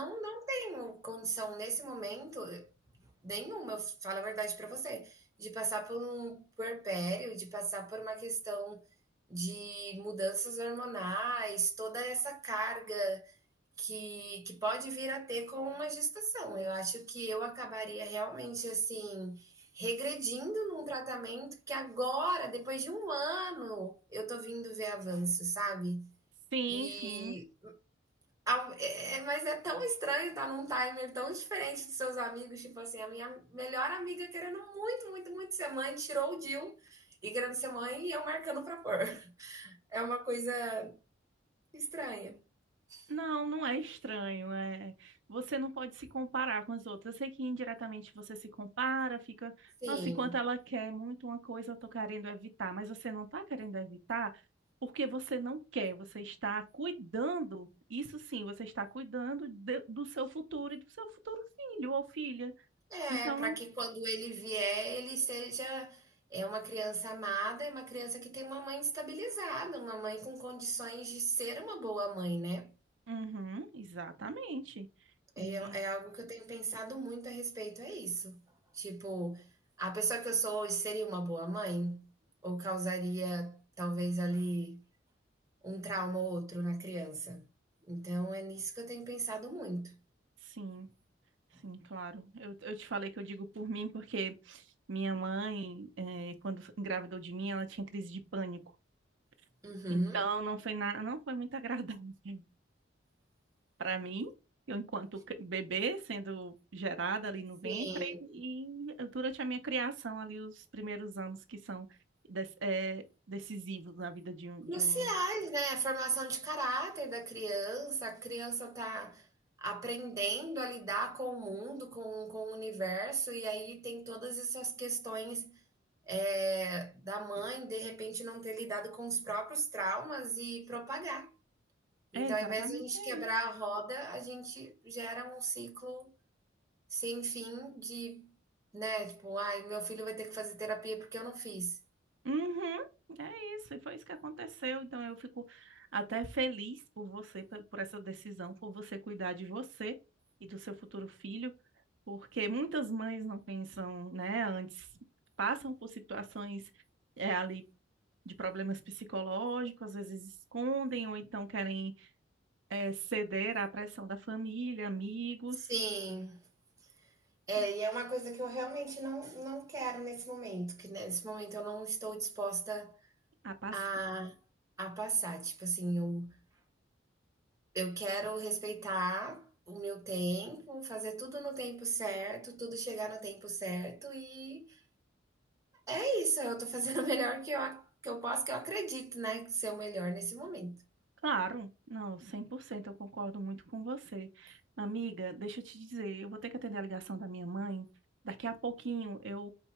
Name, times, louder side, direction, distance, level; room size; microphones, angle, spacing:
voice 1, 0.0-2.7 3.2-8.8 9.3-13.3 13.8-26.1 26.7-27.8 28.5-41.0 41.7-42.4 42.9-43.1 49.8-50.4 62.9-66.0 66.3-72.7 75.4-78.4 78.7-79.5 79.8-82.1 82.4-84.8 85.6-87.5 87.8-90.0 99.6-100.2 107.6-108.2 114.7-119.3 119.6-125.6 126.1-131.3 132.1-136.1 136.9-138.3 138.7-141.8 165.7-166.4 167.5-173.0 173.7-174.4 174.8-176.4 177.7-184.8 185.9-190.8, right 3 dB, 15° right, 0.9 m, -37 dB
voice 2, 26.5-27.4 43.1-54.3 54.8-62.5 63.1-63.6 73.1-74.9 75.4-75.8 90.4-90.9 91.6-94.6 94.9-98.6 100.1-102.4 103.8-104.3 104.7-111.9 112.3-115.1 132.1-133.3 142.2-149.9 150.4-151.5 152.1-154.9 155.4-156.6 157.2-157.6 158.3-162.1 162.7-165.7 173.4-173.7 191.2-197.9 198.2-199.5, right 4 dB, 80° right, 0.6 m, -38 dB
4.5 x 3.3 x 2.9 m
head